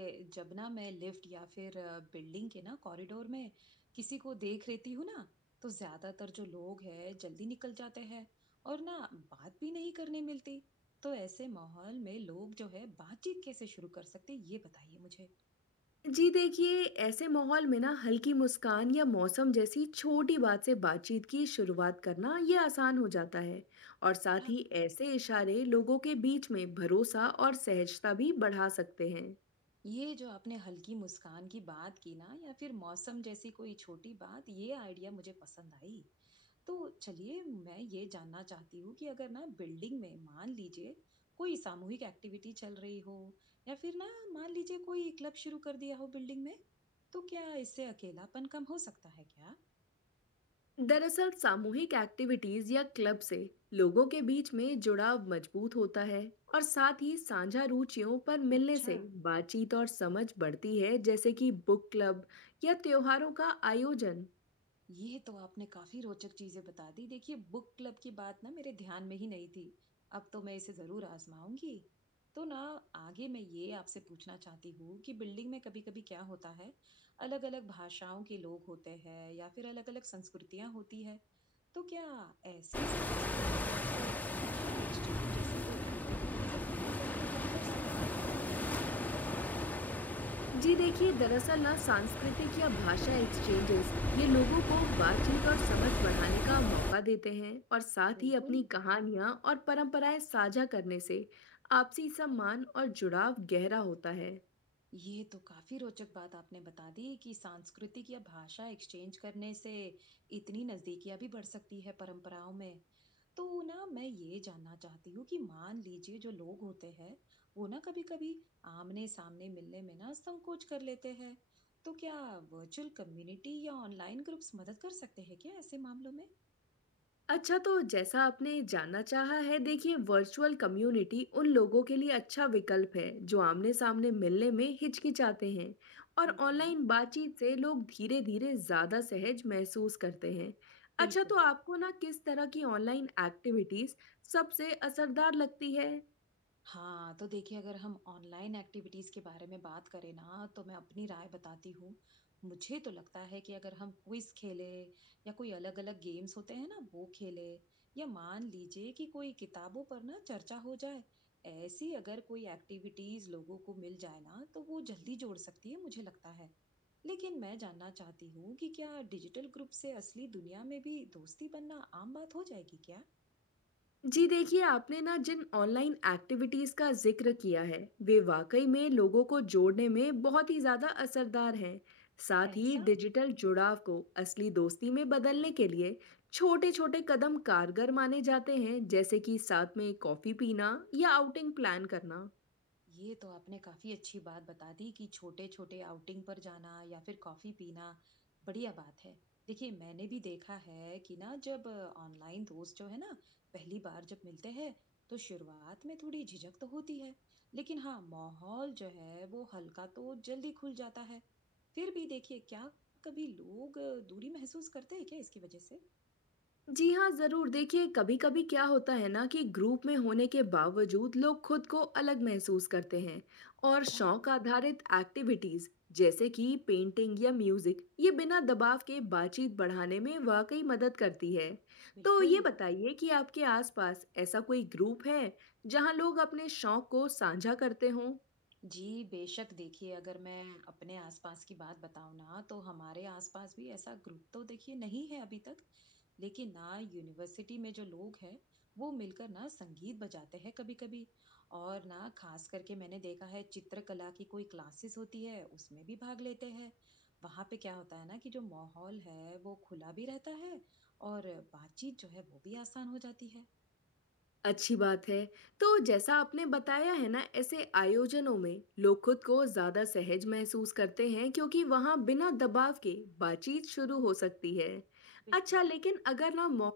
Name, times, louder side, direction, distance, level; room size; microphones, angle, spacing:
voice 1, 0.0-5.3 5.6-8.3 8.6-10.6 11.0-15.3 24.3-24.6 29.8-41.0 41.4-43.3 43.7-46.6 47.1-49.6 58.7-59.0 64.9-69.7 70.1-71.8 72.3-81.2 81.7-88.9 98.1-98.7 104.9-113.1 113.4-121.4 121.8-126.3 136.3-136.8 141.0-141.3 146.6-157.6 157.9-161.0 161.4-166.5 167.0-173.0 182.4-183.0 192.9-198.2 198.4-199.2 199.5-204.7 205.1-211.2 211.7-212.7 213.0-215.8 223.8-224.1 231.9-232.5 238.6-248.4 248.8-263.5 275.2-275.6, right 1 dB, 25° right, 0.9 m, -47 dB
voice 2, 16.0-29.3 50.8-64.3 90.5-101.3 101.7-104.4 127.3-140.5 141.0-143.9 144.3-146.0 174.0-181.8 182.2-186.0 186.3-192.3 216.7-225.6 225.9-235.3 235.6-238.2 264.4-265.3 265.6-276.7, left 4 dB, 65° left, 0.6 m, -32 dB
sound 1, 82.7-96.9, left 1 dB, 10° left, 0.5 m, -36 dB
10.0 x 7.6 x 5.4 m
head